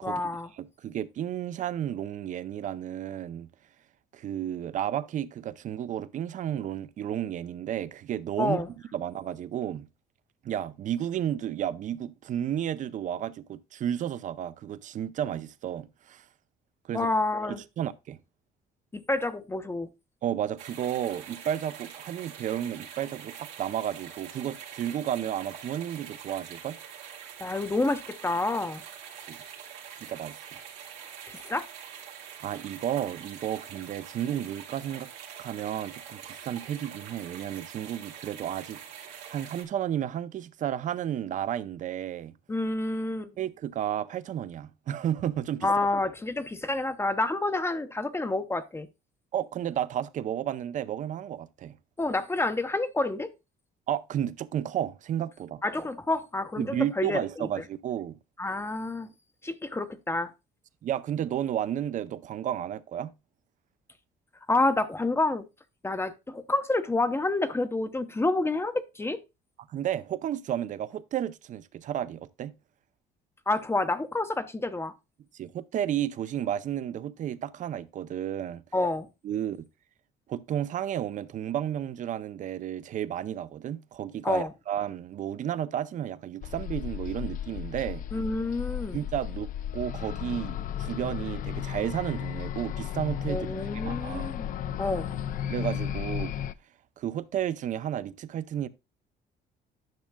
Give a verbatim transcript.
거기 와, 그게 빙샨롱옌이라는 그 라바 케이크가 중국어로 빙샹롱옌인데 그게 너무 어, 인기가 많아가지고 야 미국인들 야 미국 북미 애들도 와가지고 줄 서서 사가. 그거 진짜 맛있어. 그래서 그거 와, 추천할게. 이빨 자국 보소. 어 맞아, 그거 이빨 자국 한 입 베어면 이빨 자국 딱 남아가지고 그거 들고 가면 아마 부모님들도 좋아하실걸? 야, 이거 너무 맛있겠다. 그치? 진짜 맛있어. 비싸? 아 이거 이거 근데 중국 물가 생각하면 조금 비싼 편이긴 해. 왜냐면 중국이 그래도 아직 한 삼천 원이면 한 끼 식사를 하는 나라인데 음, 케이크가 팔천 원이야. 좀 비싸. 아, 진짜 좀 비싸긴 하다. 나 한 번에 한 다섯 개는 먹을 것 같아. 어 근데 나 다섯 개 먹어봤는데 먹을 만한 것 같아. 어, 나쁘지 않은데 이거 한입거리인데? 아 근데 조금 커 생각보다. 아, 조금 커? 아, 그 그럼 좀 더 밀도가 벌려야지, 입을. 있어가지고. 아, 씹기 그렇겠다. 야 근데 너는 왔는데 너 관광 안 할 거야? 아, 나 관광, 야, 나 호캉스를 좋아하긴 하는데 그래도 좀 둘러보긴 해야겠지? 아, 근데 호캉스 좋아하면 내가 호텔을 추천해줄게. 차라리 어때? 아, 좋아. 나 호캉스가 진짜 좋아. 그치, 호텔이 조식 맛있는데 호텔이 딱 하나 있거든. 어, 그 보통 상해 오면 동방명주라는 데를 제일 많이 가거든. 거기가 어. 약간 뭐 우리나라로 따지면 약간 육삼빌딩 뭐 이런 느낌인데 음, 진짜 높고 거기 주변이 되게 잘 사는 동네고 비싼 호텔들이 되게 많아. 오, 어. 그래가지고 그 호텔 중에 하나 리츠칼튼이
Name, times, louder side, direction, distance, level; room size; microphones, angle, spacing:
voice 1, 0.0-0.5 8.4-8.7 16.9-17.6 18.9-19.9 27.4-28.8 31.3-31.6 42.5-43.3 45.6-48.9 52.0-53.3 55.6-57.5 58.4-59.1 59.4-60.3 64.5-65.4 65.8-69.2 73.5-74.9 78.7-79.1 84.2-84.5 88.1-89.0 93.3-94.5 94.8-95.1, left 2 dB, 15° left, 0.6 m, -28 dB
voice 2, 0.6-3.5 4.1-8.6 8.9-9.9 10.4-16.2 16.9-17.1 17.5-18.2 20.2-26.8 29.2-29.4 30.0-30.4 32.4-35.1 35.4-42.3 43.4-45.7 49.3-51.8 53.9-55.6 56.6-58.2 60.8-63.1 69.7-72.5 75.3-78.6 79.2-79.6 80.3-88.0 88.9-94.4 95.5-96.3 97.0-98.7, right 10 dB, 50° right, 0.5 m, -32 dB
sound 1, 20.6-39.6, right 8 dB, 85° right, 2.2 m, -45 dB
sound 2, 86.4-96.5, left 10 dB, 55° left, 0.5 m, -34 dB
10.5 x 6.2 x 2.2 m
cardioid pair, 110°, 17 cm